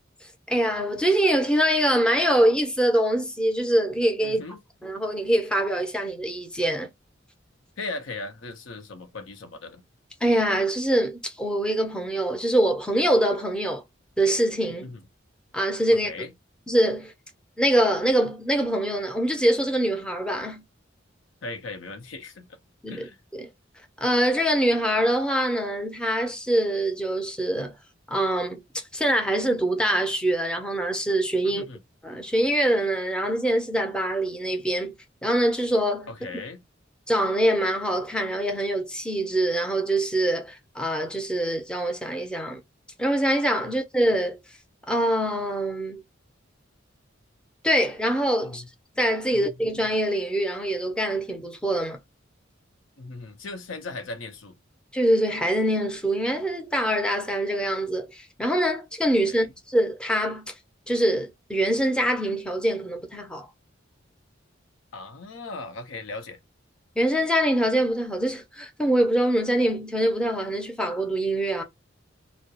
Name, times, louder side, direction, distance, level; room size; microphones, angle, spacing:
voice 1, 0.5-4.4 4.8-6.9 10.2-13.8 14.2-14.9 15.5-16.1 16.7-17.1 17.6-20.6 22.8-23.1 23.3-23.5 24.0-27.7 28.1-31.6 32.0-34.9 35.2-36.1 37.1-42.6 43.0-44.4 44.9-46.0 47.6-48.6 49.0-52.0 54.9-60.5 60.9-63.5 67.0-71.6, right 1 dB, 5° left, 0.5 m, -24 dB
voice 2, 4.2-4.6 7.8-9.8 14.8-15.0 15.9-16.3 21.4-22.6 22.9-23.2 31.4-31.8 36.1-36.6 43.6-43.7 48.4-48.7 49.3-49.5 53.0-54.6 59.3-59.4 64.9-66.4, left 3 dB, 85° left, 0.7 m, -38 dB
2.3 x 2.0 x 2.8 m
head